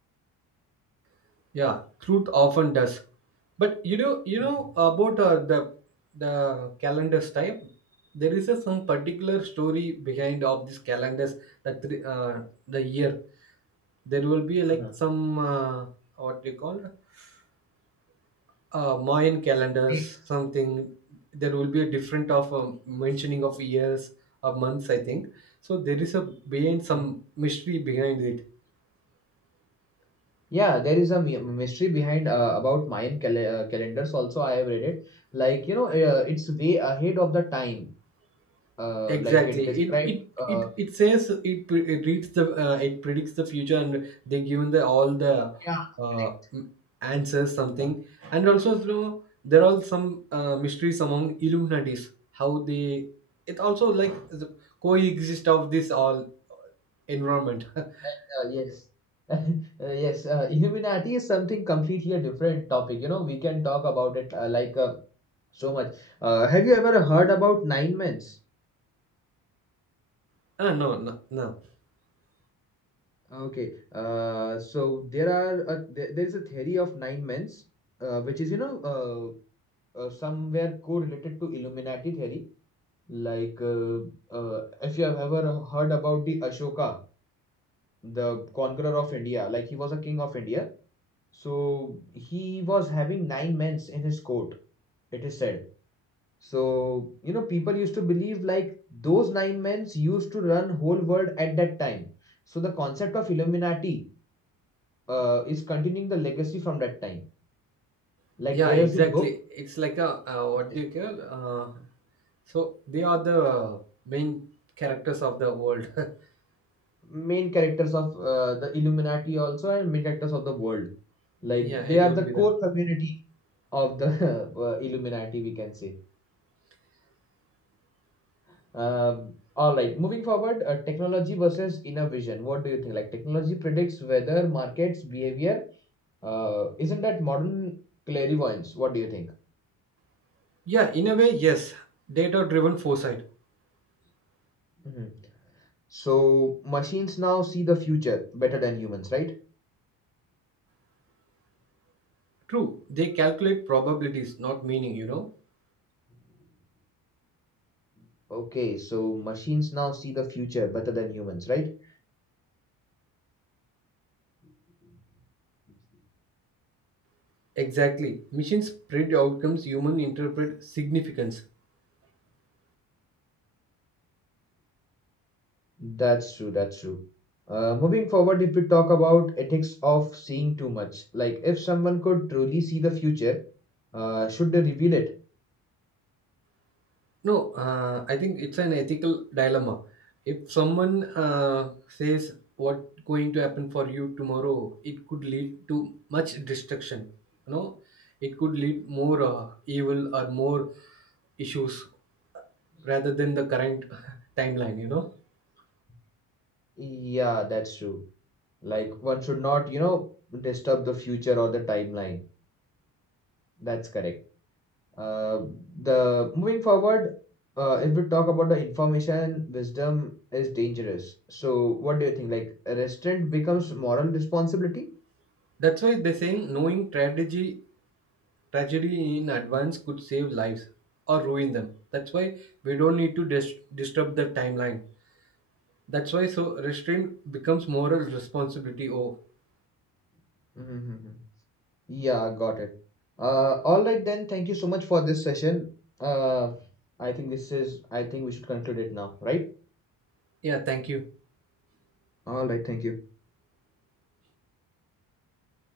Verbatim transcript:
Yeah, truth often does. But you know, you know about uh, the the calendars type. There is a, some particular story behind of this calendars. That three- uh, the year there will be like some uh, what do you call uh, Mayan calendars. Something there will be a different of um, mentioning of years or months. I think so. There is a behind some mystery behind it. Yeah, there is a my- mystery behind uh, about Mayan cal- uh, calendars. Also, I have read it. Like you know, uh, it's way ahead of the time. Uh, like it Exactly. It described. it it, Uh, it says it, pre- it reads the uh, it predicts the future, and they given the all the yeah, uh, correct. m- answers something. And also through there are some uh, mysteries among Illuminatis, how they it also like the coexist of this all environment. Uh, yes. Uh, yes, uh, Illuminati is something completely a different topic. You know, we can talk about it uh, like uh, so much. Uh, have you ever heard about nine men's? Ah, no, no, no. Okay, uh, so there are a, there, there is a theory of nine men's, uh, which is you know uh, uh, somewhere correlated to Illuminati theory. Like uh, uh, if you have ever heard about the Ashoka, the conqueror of India, like he was a king of India. So he was having nine men in his court, it is said. So, you know, people used to believe like those nine men used to run whole world at that time. So the concept of Illuminati uh, is continuing the legacy from that time. Like Yeah, there is this book. exactly. It's like a uh, what do Yes. you call? Uh, so they are the main characters of the world. Main characters of uh, the Illuminati also and main characters of the world. Like Yeah, they it are will the be the core community of the uh, Illuminati, we can say. Um, all right, moving forward, uh, technology versus inner vision. What do you think? Like technology predicts weather, markets, behavior. Uh, isn't that modern clairvoyance? What do you think? yeah. In a way, yes. Data-driven foresight. Mhm. So machines now see the future better than humans, right? True. They calculate probabilities, not meaning. You know. Okay, so machines now see the future better than humans, right? Exactly. Machines predict outcomes. Human interpret significance. That's true. That's true. Uh, moving forward, if we talk about ethics of seeing too much, like if someone could truly see the future, uh, should they reveal it? No, uh, I think it's an ethical dilemma. If someone uh, says what going to happen for you tomorrow, it could lead to much destruction. You know, it could lead more uh, evil or more issues rather than the current timeline. You know. Yeah, that's true. Like one should not, you know, disturb the future or the timeline. That's correct. Uh, the moving forward, uh, if we talk about the information, wisdom is dangerous. So what do you think? Like a restraint becomes moral responsibility? That's why they're saying knowing tragedy tragedy in advance could save lives or ruin them. That's why we don't need to dis- disturb the timeline. That's why so restraint becomes moral responsibility. Oh, Mm-hmm. Yeah, got it. Uh, all right then. Thank you so much for this session. Uh, I think this is. I think we should conclude it now, right? yeah. Thank you. All right. Thank you.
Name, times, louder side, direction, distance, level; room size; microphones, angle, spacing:
voice 1, 1.5-3.0 3.6-5.7 6.2-7.6 8.1-11.3 11.6-13.2 14.1-15.9 16.2-16.9 17.2-17.3 18.7-20.9 21.3-24.1 24.4-25.3 25.7-28.4 39.1-40.2 40.5-45.5 46.0-46.7 47.0-49.1 49.4-52.1 52.3-53.0 53.5-54.5 54.8-56.3 56.6-56.7 57.1-58.1 70.6-71.5 108.5-109.3 109.7-111.7 112.5-113.8 114.1-114.4 114.8-116.1 121.6-122.2 140.7-141.8 142.1-143.2 152.5-155.3 167.6-171.4 187.2-189.8 190.3-192.3 192.6-192.8 193.1-197.0 197.5-197.7 198.2-200.7 201.4-201.9 202.8-205.1 225.6-227.5 228.5-230.6 231.1-234.8 235.9-239.1 250.4-251.0, right 4 dB, 40° right, 0.5 m, -26 dB
voice 2, 30.5-34.9 35.3-37.9 38.8-40.1 40.4-40.7 45.6-45.9 46.2-46.3 47.8-47.9 58.0-58.8 59.3-65.0 65.5-68.4 73.3-73.7 73.9-77.6 78.0-79.3 79.9-82.4 83.1-87.0 88.0-90.7 91.3-94.5 95.1-95.6 96.4-98.7 98.9-102.0 102.5-104.0 105.1-107.2 108.4-109.3 117.1-120.9 121.4-123.1 123.7-125.9 128.7-135.6 136.2-137.7 138.1-139.3 144.8-145.1 145.9-149.3 158.3-161.7 175.8-177.0 177.5-183.4 183.9-185.1 206.8-208.0 208.6-210.0 210.3-212.2 213.6-214.2 215.0-217.1 217.6-224.9 240.6-241.2 241.9-242.7 243.2-245.7 246.0-246.5 247.0-249.4 252.3-252.9, left 1 dB, 10° left, 0.5 m, -26 dB
3.4 x 2.2 x 2.3 m
cardioid pair, 95°, 37 cm